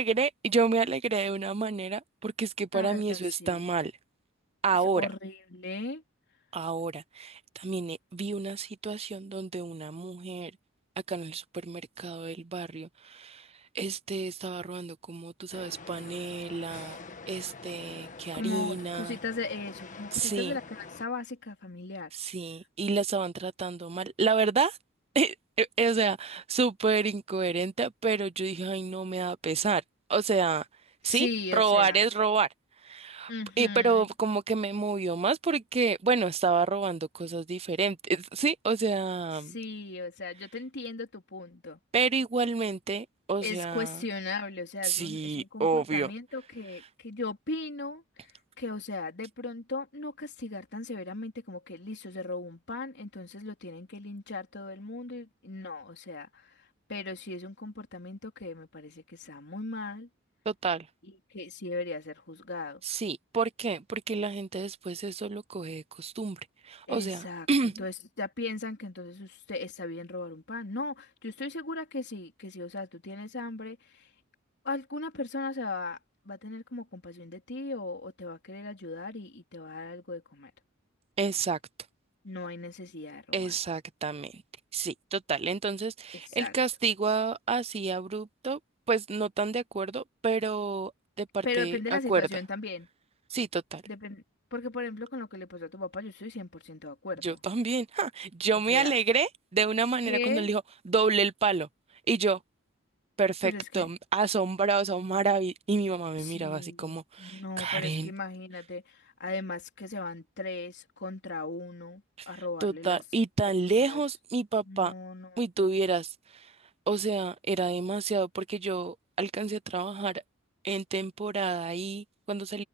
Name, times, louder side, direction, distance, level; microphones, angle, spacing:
voice 1, 0.0-3.9 4.6-5.0 6.5-10.5 11.1-13.5 13.7-17.0 17.3-19.2 20.1-20.6 22.2-24.8 25.1-29.8 30.1-30.7 31.0-32.5 32.8-33.3 33.6-39.6 41.9-43.9 44.8-46.1 60.5-60.9 62.8-66.4 66.6-67.7 81.2-81.6 83.3-84.4 84.7-88.6 88.9-90.9 91.2-92.2 93.3-93.8 97.2-101.7 102.1-102.4 103.2-108.1 112.2-112.3 112.6-114.9 115.4-116.1 116.9-120.2 120.6-122.6, right 4 dB, 30° right, 0.5 m, -29 dB
voice 2, 2.7-3.7 4.8-6.0 18.3-22.1 31.1-32.0 33.3-34.1 39.5-41.8 43.4-48.0 48.6-56.5 56.9-60.1 61.0-62.8 66.9-74.1 74.6-76.0 76.2-80.5 82.2-83.5 86.1-86.5 91.4-92.9 93.9-94.2 94.5-97.4 98.7-99.0 100.1-100.5 103.4-103.9 106.2-113.0 113.8-114.0 114.7-115.7, left 3 dB, 60° left, 3.8 m, -37 dB
sound 1, 15.5-21.1, left 4 dB, 40° left, 1.5 m, -46 dB
head